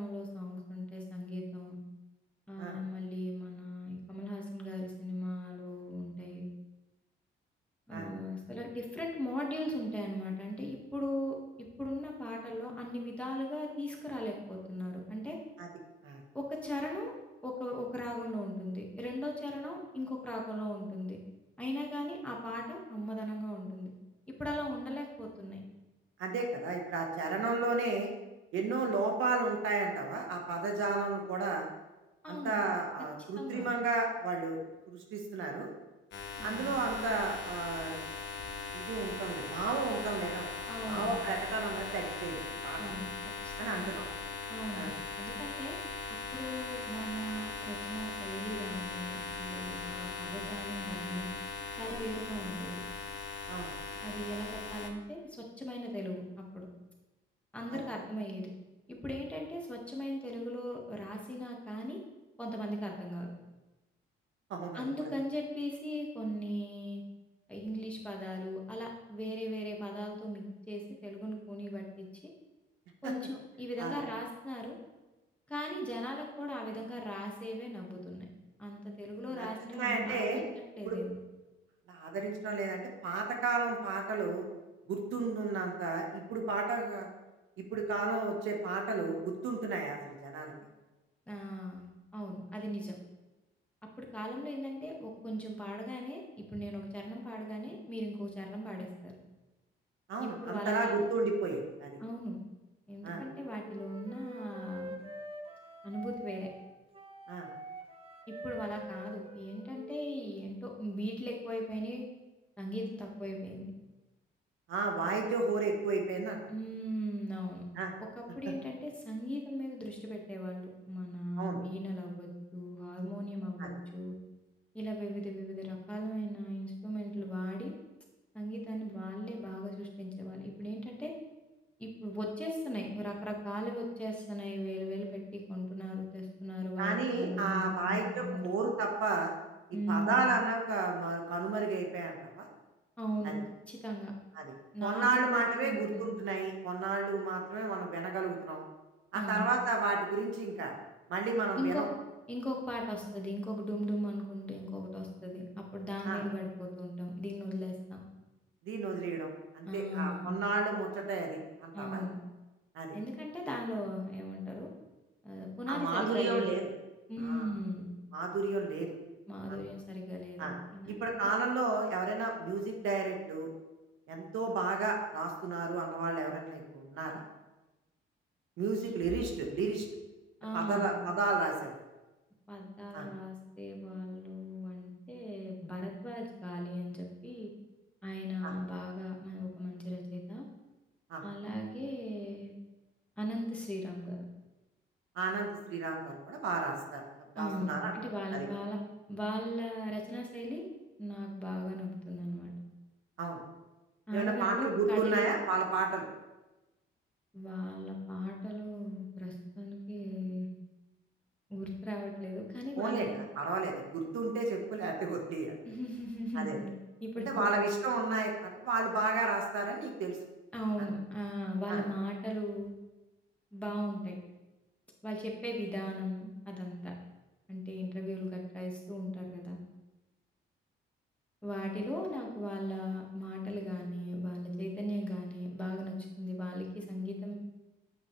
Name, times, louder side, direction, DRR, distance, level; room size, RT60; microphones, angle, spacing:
voice 1, 0.0-1.8 2.5-6.4 7.9-15.4 16.3-17.1 17.4-21.2 21.6-23.9 24.4-25.6 32.2-32.6 33.4-33.7 36.4-36.7 40.7-41.2 42.8-43.1 43.4-43.9 44.5-44.9 45.2-45.7 46.3-51.3 51.8-52.8 54.0-56.7 57.5-58.5 58.9-62.0 62.4-63.3 64.7-67.0 67.5-72.3 73.0-74.8 75.5-78.2 78.6-80.5 80.7-81.2 91.3-92.9 94.0-99.1 100.2-101.1 102.0-102.4 102.9-105.0 105.8-106.5 108.3-112.1 112.6-113.7 116.5-117.6 118.1-124.1 124.7-127.7 128.3-131.1 131.8-138.5 139.7-140.3 143.0-143.3 143.7-144.1 144.7-146.1 149.1-149.5 151.5-151.9 152.3-158.0 159.6-160.4 161.7-162.2 162.9-164.7 165.2-166.5 167.1-167.9 169.3-171.1 178.8-178.9 180.4-181.0 182.5-187.5 188.0-190.5 191.2-192.5 193.2-194.2 197.3-198.8 199.1-200.7 201.0-202.5 204.1-205.3 207.3-210.5 211.5-213.1 215.6-216.7 217.0-217.7 220.5-222.7 223.5-224.1 225.0-226.9 227.5-229.6 231.4-237.3, equal, 5° left, -1 dB, 1.7 m, -38 dB
voice 2, 26.2-28.1 28.5-31.7 32.3-34.6 34.9-35.7 36.4-38.0 38.7-40.5 40.9-43.0 43.6-44.0 44.7-44.9 53.5-53.7 57.7-57.8 64.5-64.8 73.0-73.1 73.8-74.0 79.3-79.5 79.7-80.4 80.8-81.0 81.9-84.4 84.9-87.1 87.7-90.5 100.1-102.0 103.0-103.2 107.3-107.5 114.7-116.4 117.7-117.9 121.4-121.6 123.6-123.7 136.8-139.3 139.9-142.5 143.2-143.4 144.4-144.5 144.8-148.6 149.1-150.7 151.1-151.9 156.0-156.2 158.6-159.3 159.5-162.0 162.7-163.0 165.7-166.6 167.2-167.5 168.1-168.9 169.5-169.6 170.4-170.5 170.9-173.5 174.1-177.2 178.6-179.8 180.5-181.8 182.9-183.1 188.4-188.5 191.1-191.2 195.2-197.0 197.3-197.9 198.3-198.5 203.2-203.4 204.1-206.1 212.8-215.5 216.3-216.6 217.2-220.2 220.8-220.9 221.7-221.8, right 3 dB, 85° right, 2 dB, 1.3 m, -33 dB
sound 1, 36.1-54.9, left 4 dB, 65° left, 1.1 m, -40 dB
Wind instrument woodwind instrument, 103.1-110.6, right 1 dB, 30° right, 1.2 m, -46 dB
8.7 x 5.6 x 3.3 m, 1.1 s
cardioid pair, 90°, 20 cm